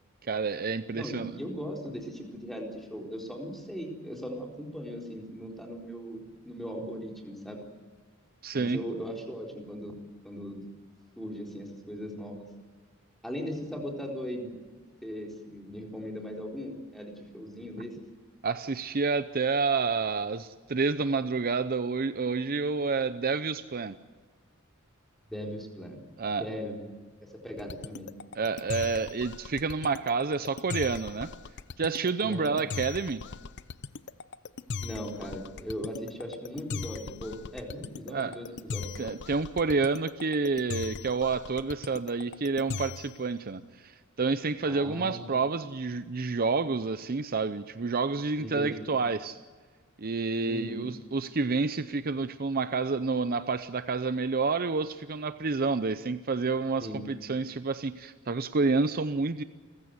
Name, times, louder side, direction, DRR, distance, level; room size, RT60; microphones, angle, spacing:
voice 1, 0.2-1.3 8.4-8.8 18.4-23.9 26.2-26.5 28.4-31.3 31.8-33.2 38.1-38.4 39.0-49.4 50.0-59.4, right 4 dB, 45° right, 12 dB, 0.6 m, -29 dB
voice 2, 0.9-7.6 8.5-9.9 10.2-10.6 11.2-12.4 13.2-14.6 15.0-17.9 25.3-26.0 26.4-26.9 27.4-28.1 32.2-32.5 34.8-39.1 44.7-45.3 48.4-48.9 50.4-50.9 56.8-57.0, equal, ahead, 0 dB, 4.2 m, -38 dB
sound 1, 27.6-43.2, left 5 dB, 55° left, 0.6 m, -38 dB
29.5 x 15.5 x 8.0 m, 1.5 s
head